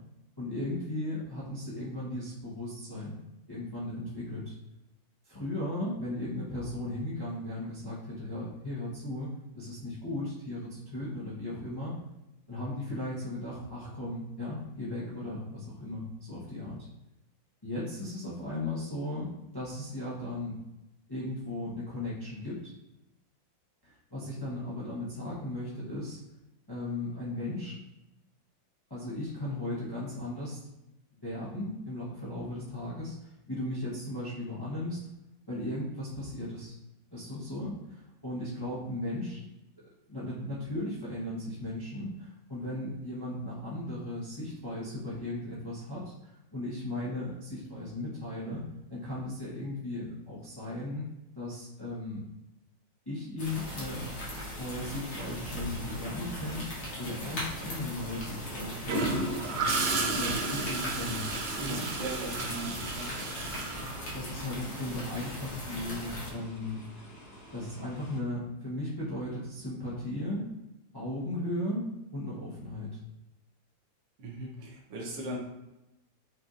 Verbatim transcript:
Und irgendwie hatten sie irgendwann dieses Bewusstsein irgendwann entwickelt. Früher, wenn irgend 'ne Person hingegangen wäre und gesagt hätte: „Ja, hey, hör zu, das ist nicht gut, Tiere zu töten“ oder wie auch immer, dann haben die vielleicht so gedacht: „Ach komm, ja, geh weg“ oder was auch immer, so auf die Art. Jetzt ist es auf einmal so, dass es ja dann irgendwo 'ne Connection gibt. Was ich dann aber damit sagen möchte, ist, ähm, ein Mensch also ich kann heute ganz anders werden im Lau Verlaufe des Tages, wie du mich jetzt zum Beispiel wahrnimmst, weil irgendwas passiert ist. Weißt du, so? Und ich glaube, 'n Mensch äh, na na natürlich verändern sich Menschen. Und wenn jemand 'ne andere Sichtweise über irgendetwas hat und ich meine Sichtweise mitteile, dann kann es ja irgendwie auch sein, dass, ähm, ich ihm 'ne neue Sichtweise schenken kann oder er mir 'ne neue Sichtweise schenken kann. Vielleicht ist es, ähm, ja, das ist halt im Grunde einfach die ähm, dass es einfach 'ne für mich bedeutet Sympathie, Augenhöhe und 'ne Offenheit. Mhm. Würdest du dann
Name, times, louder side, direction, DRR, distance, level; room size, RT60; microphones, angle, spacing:
voice 1, 0.4-3.2 3.5-4.5 5.2-12.0 12.5-16.8 17.6-19.3 19.5-20.6 21.1-22.7 23.8-26.2 26.7-27.7 28.9-30.7 31.1-35.1 35.5-36.8 37.1-39.4 40.1-48.6 48.9-51.0 51.3-52.3 53.1-54.1 54.5-61.3 61.7-61.8 64.1-66.8 67.5-70.5 70.9-71.8 72.1-73.0, left 1 dB, 25° left, -8 dB, 0.5 m, -36 dB
sound 1, 53.4-66.3, left 1 dB, 70° left, 1.7 m, -39 dB
sound 2, 58.7-68.2, left 1 dB, 85° left, 2.5 m, -52 dB
Gurgling / Toilet flush, 58.9-64.6 66.6-66.9, right 3 dB, 75° right, 1.3 m, -33 dB
voice 2, 61.6-63.1 74.2-75.4, right 1 dB, 60° right, -1 dB, 0.8 m, -38 dB
5.5 x 2.7 x 2.4 m, 0.94 s
omnidirectional pair, 2.1 m